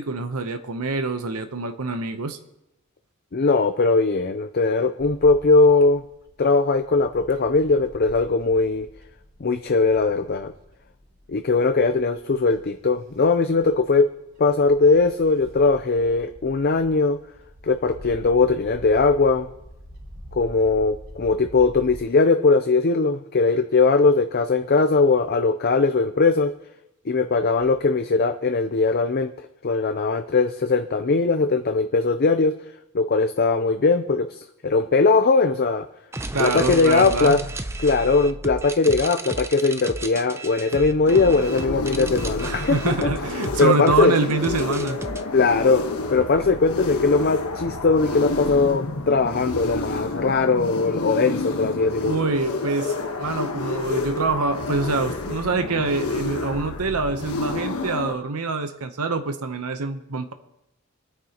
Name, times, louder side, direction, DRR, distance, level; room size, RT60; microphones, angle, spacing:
voice 1, 0.0-2.4 36.3-37.4 42.4-45.0 52.0-60.3, right 3 dB, 90° right, 8 dB, 0.8 m, -25 dB
voice 2, 3.3-6.0 6.4-8.9 9.4-10.5 11.3-14.1 14.4-17.2 17.6-19.5 20.3-26.5 27.1-29.3 29.6-32.5 32.9-35.9 36.4-37.4 37.8-43.1 43.6-44.1 45.3-45.8 46.1-52.2, left 3 dB, 45° left, 7 dB, 0.5 m, -20 dB
Bird / Wind, 5.0-22.0, equal, 70° right, 4.3 m, -46 dB
sound 1, 36.1-45.2, right 2 dB, 10° right, 0.5 m, -33 dB
sound 2, 41.1-58.2, left 3 dB, 85° left, 1.2 m, -29 dB
26.0 x 9.5 x 2.9 m, 0.90 s
head